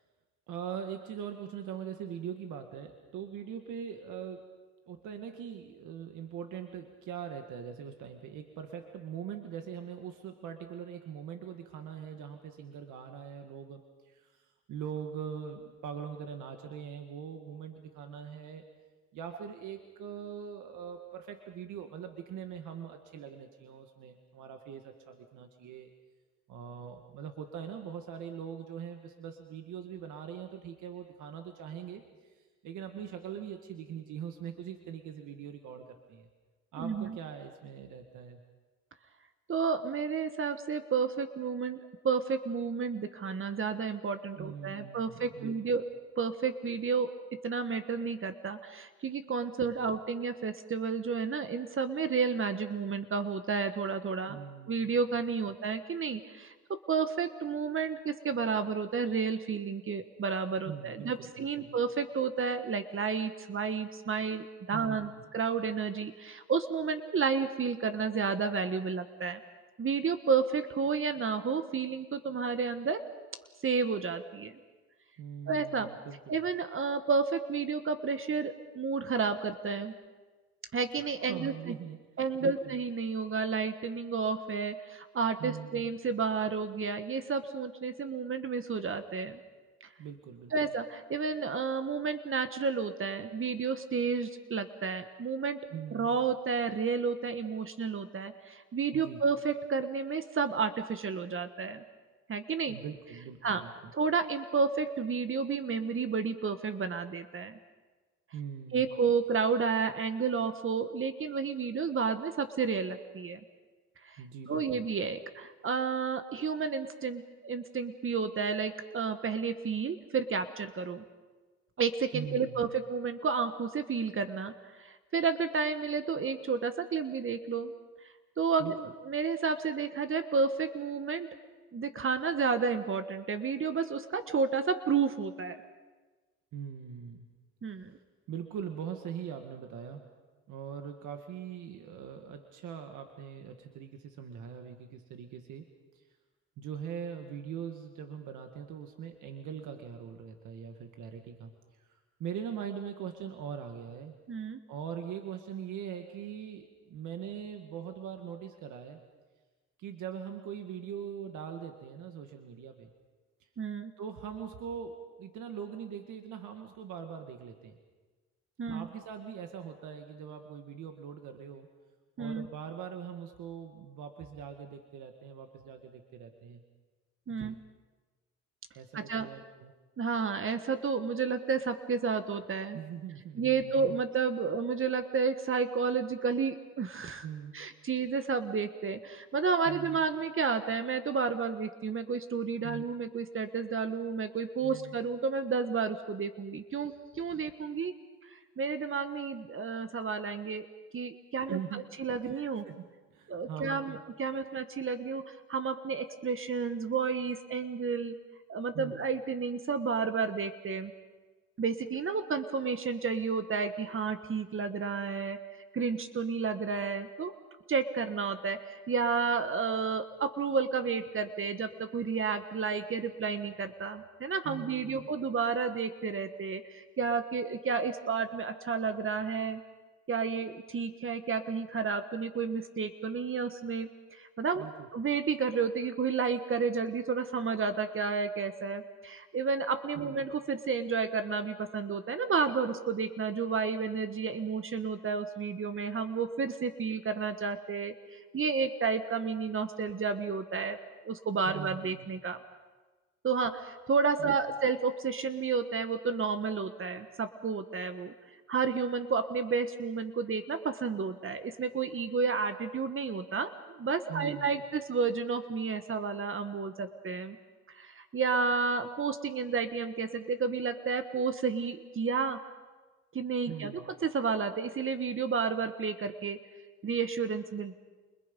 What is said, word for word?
अ, एक चीज़ और पूछना चाहूँगा जैसे वीडियो की बात है, तो वीडियो पे अ, होता है ना कि अ, इम्पोर्टेंट क्या रहता है जैसे उस टाइम पे एक परफेक्ट मोमेंट जैसे हमें उस पर्टिकुलर एक मोमेंट को दिखाना है जहाँ पे सिंगर गा रहा है, लोग लोग अ, पागलों की तरह नाच रहे हैं, वो मोमेंट दिखाना है या फिर एक अ, परफेक्ट वीडियो मतलब दिखने में हम अच्छे लगने चाहिए उसमें, हमारा फेस अच्छा दिखना चाहिए। अ, मतलब होता है ना बहुत सारे लोग जो हैं बस बस वीडियोज़ भी बना रहे हैं तो ठीक है, वो दिखाना तो चाहेंगे, लेकिन अपनी शक्ल भी अच्छी दिखनी चाहिए उसमें, कुछ इस तरीके से वीडियो रिकॉर्ड करते हैं। हुँ, आपका हुँ। क्या इसमें रहता है? तो मेरे हिसाब से परफेक्ट मूवमेंट परफेक्ट मूवमेंट दिखाना ज़्यादा इम्पोर्टेंट होता है। हुँ, परफेक्ट वीडियो बिल्कुल। परफेक्ट वीडियो इतना मैटर नहीं करता, क्योंकि कॉन्सर्ट, हुँ, आउटिंग या फेस्टिवल जो है ना, इन सब में रियल मैजिक मूवमेंट का होता है थोड़ा-थोड़ा, हुँ, वीडियो का नहीं होता है कि नहीं? तो परफेक्ट मूवमेंट किसके बराबर होता है? रियल फीलिंग के बराबर होता है। हुँ, जब बिल्कुल, सीन बिल्कुल। परफेक्ट होता है like lights, vibe, smile, dance, हुँ, क्राउड एनर्जी, उस मोमेंट को लाइव फील करना ज़्यादा वैल्यूएबल लगता है। वीडियो परफेक्ट हो या ना हो, फीलिंग तो तुम्हारे अंदर सेव हो जाती है। तो ऐसा हुँ, बिल्कुल। इवन अ, परफेक्ट वीडियो का प्रेशर मूड खराब करता है। है कि नहीं? एंगल हाँ, ये सही है। एंगल बिल्कुल। सही नहीं होगा, लाइटनिंग ऑफ है, आर्टिस्ट हुँ, फ्रेम से बाहर हो गया, ये सब सोचने से मूवमेंट मिस हो जाते हैं। बिल्कुल, तो बिल्कुल। ऐसा इवन अ, मूवमेंट नेचुरल होता है, वीडियो स्टेज्ड लगता है, मूवमेंट रॉ हुँ, होता है, रियल होता है, इमोशनल होता है। वीडियो जी। परफेक्ट करने में सब आर्टिफिशियल हो जाता है। है कि नहीं? बिल्कुल, बिल्कुल, हाँ, बिल्कुल। थोड़ा इम्परफेक्ट वीडियो भी मेमोरी बड़ी परफेक्ट बना देता है। हुँ, एक हो, क्राउड आया, एंगल ऑफ हो, लेकिन वही वीडियोज़ बाद में सबसे रियल लगती है। जी, तो ये बिल्कुल। भी है एक अ, ह्यूमन इंस्टिंक्ट इंस्टिंक्ट भी होता है लाइक अ, पहले फ़ील फिर कैप्चर करो। एक सेकंड के लिए हुँ, परफेक्ट मोमेंट को आँखों से फ़ील करना, फिर अगर टाइम मिले तो एक छोटा-सा क्लिप भी देख लो। तो अगर बिल्कुल। मेरे हिसाब से देखा जाए परफेक्ट मूवमेंट दिखाना ज़्यादा इम्पोर्टेंट है, वीडियो बस उसका छोटा-सा प्रूफ होता है। हुँ, हुँ। बिल्कुल, बहुत सही आपने बताया और काफ़ी अ, अच्छा आपने अच्छे तरीके से समझाया भी कि किस तरीके से जो है वीडियोज़ जब हम बनाते हैं तो उसमें एंगल का क्या रोल रहता है या फिर क्लैरिटी का। मेरे ना माइंड में क्वेश्चन और आ गया है हुँ, और ये क्वेश्चन ये है कि मैंने बहुत बार नोटिस करा है कि जब हम कोई वीडियो डाल देते हैं ना सोशल मीडिया पे, हुँ, तो हम उसको इतना लोग नहीं देखते, इतना हम उसको बार-बार देख लेते हैं। हुँ, आपके साथ भी ऐसा होता है कि जब आप कोई वीडियो अपलोड कर रहे हो और हुँ, बार-बार हम उसको वापस जाके देखते रहते हैं, वापस जाके देखते रहते हैं? हुँ। जी, ऐसा कुछ अच्छा, हुआ आपको? हाँ, ऐसा तो मुझे लगता है सबके साथ होता है। ये तो जी। मतलब अ, मुझे लगता है एक साइकोलॉजिकली हुँ, चीज़ें सब देखते हैं। मतलब हमारे हुँ, दिमाग में क्या आता है, मैं तो बार-बार देखती हूँ, मैं कोई स्टोरी हुँ, डालूँ, मैं कोई स्टेटस डालूँ, मैं कोई पोस्ट हुँ, करूँ, तो मैं दस बार उसको देखूँगी। क्यों क्यों देखूँगी? मेरे दिमाग में ये अ, सवाल आएँगे कि क्या मैं उसमें अच्छी लग रही हूँ? अ, हाँ, क्या म बिल्कुल। क्या मैं उसमें अच्छी लग रही हूँ? हम अपने एक्सप्रेशंस, वॉइस, एंगल अ, मतलब हुँ, लाइटनिंग सब बार-बार देखते हैं। बेसिकली ना वो कन्फर्मेशन चाहिए होता है कि हाँ, ठीक लग रहा है, क्रिंज तो नहीं लग रहा है, तो चेक करना होता है या अ, अप्रूवल का वेट करते हैं जब तक कोई रिएक्ट, लाइक या रिप्लाई नहीं करता, है ना? हम वीडियो हुँ, को दोबारा देखते रहते हैं, क्या कि क्या इस पार्ट में अच्छा लग रहा है? क्या ये ठीक है? क्या कहीं खराब तो नहीं, कोई मिस्टेक तो नहीं है उसमें? मतलब बिल्कुल। वेट ही कर रहे होते हैं कि कोई लाइक करे जल्दी, थोड़ा समझ आता क्या है, कैसा है। इवन अपने मूवमेंट हुँ, को फिर से एन्जॉय करना भी पसंद होता है ना, बार-बार उसको देखना, जो वाइब, एनर्जी या इमोशन होता है उस वीडियो में, हम वो फिर से फ़ील करना चाहते हैं। ये एक टाइप का मिनी नॉस्टैल्जिया भी होता है, उसको बार-बार हुँ, देखने का। तो हाँ, थोड़ा-सा बिल्कुल। सेल्फ ऑब्सेशन भी होता है, वो तो नॉर्मल होता है, सबको होता है वो। हर ह्यूमन को अपने बेस्ट मोमेंट को देखना पसंद होता है, इसमें कोई ईगो या एटीट्यूड नहीं होता, बस I like hmm, this version of me ऐसा वाला हम बोल सकते हैं। या पोस्टिंग एंग्ज़ायटी हम कह सकते हैं, कभी लगता है पोस्ट सही किया कि नहीं किया, तो हुँ, खुद से सवाल आते हैं, इसीलिए वीडियो बार-बार प्ले करके रीअश्योरेंस मिलती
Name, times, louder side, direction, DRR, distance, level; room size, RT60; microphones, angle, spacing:
voice 1, 0.5-4.5 4.9-18.6 19.1-25.9 26.5-36.3 36.7-38.4 44.4-45.7 49.6-49.7 54.3-54.9 60.6-61.7 64.7-65.2 75.2-76.4 81.0-82.0 82.4-82.7 85.4-85.8 90.0-90.5 95.7-96.1 98.9-99.2 102.7-103.9 108.3-108.9 114.2-114.8 122.1-122.8 128.6-128.7 136.5-137.3 138.3-140.0 140.5-145.7 145.9-146.0 146.6-151.5 151.8-151.9 152.2-154.2 154.7-159.0 159.8-162.9 164.0-167.7 168.7-171.7 172.2-176.6 177.3-177.6 178.8-179.7 182.7-184.0 187.2-187.5 189.7-190.0 192.6-192.8 194.6-195.0 201.5-201.9 202.3-202.4 202.6-204.0 208.7-209.0 224.4-225.1 234.5-234.9 240.0-240.3 251.5-252.1 254.2-254.3 264.1-264.6 273.5-273.9, right 8 dB, 85° right, 5 dB, 1.9 m, -42 dB
voice 2, 36.8-37.2 39.5-41.8 42.0-45.8 46.2-47.1 47.4-54.4 54.7-56.5 56.9-69.4 69.8-73.0 73.6-74.5 75.5-75.9 76.3-79.9 80.7-81.7 82.2-89.4 89.8-89.9 90.5-95.6 95.9-101.8 102.3-102.8 103.4-103.6 103.9-107.6 108.7-113.4 114.0-121.0 121.8-124.5 124.8-127.7 128.4-131.3 131.7-135.6 137.6-137.9 154.3-154.6 163.6-163.9 168.6-168.9 172.2-172.5 177.3-177.5 178.9-179.3 180.0-182.8 183.4-187.3 187.5-197.9 198.2-200.7 200.9-202.6 203.3-208.1 208.5-210.9 211.6-215.4 215.7-217.3 217.7-229.6 230.1-234.6 234.9-250.8 251.0-252.4 253.2-258.1 258.5-267.4 267.7-272.4 273.1-276.4 276.8-277.8, right 5 dB, 45° right, 10 dB, 1.4 m, -31 dB
29.0 x 28.0 x 5.4 m, 1.3 s
cardioid pair, 90°, 30 cm